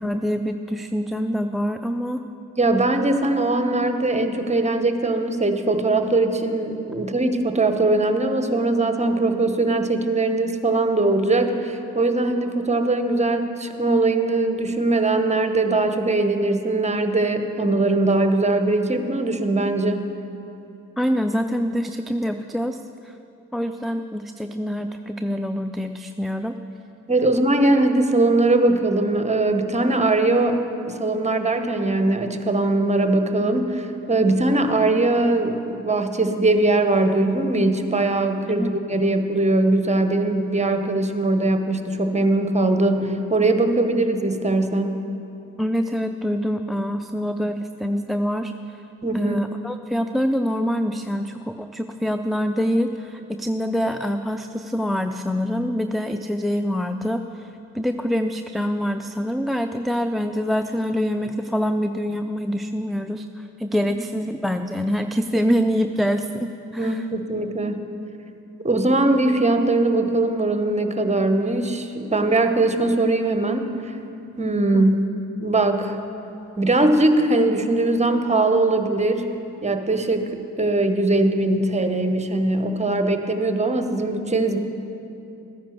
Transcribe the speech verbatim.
ya diye bir düşüncem de var ama Ya bence sen o anlarda en çok eğleneceksen onu seç. Fotoğraflar için tabii ki fotoğraflar önemli ama sonra zaten profesyonel çekimleriniz falan da olacak. O yüzden hani fotoğrafların güzel çıkma olayını düşünmeden nerede daha çok eğlenirsin, nerede anıların daha güzel birikir bunu düşün bence. aynen zaten dış çekim de yapacağız. O yüzden dış çekim de her türlü güzel olur diye düşünüyorum. Evet, o zaman gel hadi salonlara bakalım. Ee, bir tane Arya salonlar derken yani açık alanlara bakalım. Ee, bir tane Arya bahçesi diye bir yer var, duydun mu hiç? Bayağı kır düğünleri yapılıyor. Güzel. Benim bir arkadaşım orada yapmıştı. Çok memnun kaldı. Oraya bakabiliriz istersen. Evet evet duydum. Aa, aslında o da listemizde var. Hı Ee, hı. Oranın fiyatları da normalmiş yani çok uçuk fiyatlar değil. İçinde de e, pastası vardı sanırım. Bir de içeceği vardı. Bir de kuru yemiş krem vardı sanırım. Gayet ideal bence. Zaten öyle yemekli falan bir düğün yapmayı düşünmüyoruz. E, Gereksiz bence yani herkes yemeğini yiyip gelsin. Hı, kesinlikle. O zaman bir fiyatlarına bakalım oranın ne kadarmış. Ben bir arkadaşıma sorayım hemen. Hmm, bak birazcık hani düşündüğümüzden pahalı olabilir. Yaklaşık e, yüz elli bin T L'ymiş. Hani o kadar beklemiyordum ama sizin bütçeniz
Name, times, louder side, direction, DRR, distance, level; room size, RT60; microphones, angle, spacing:
voice 1, 0.0-2.2 21.0-22.8 23.0-23.2 23.5-26.5 38.6-38.7 45.6-48.8 49.1-67.1 74.7-74.9, equal, ahead, 8 dB, 0.4 m, -25 dB
voice 2, 2.6-20.1 27.1-30.6 30.9-45.0 49.0-49.4 66.7-67.8 68.6-74.0 74.4-74.9 75.4-76.0 76.6-79.3 79.6-84.6, right 2 dB, 20° right, 7 dB, 1.1 m, -21 dB
14.0 x 10.0 x 4.6 m, 2.8 s
hypercardioid pair, 50°, 35 cm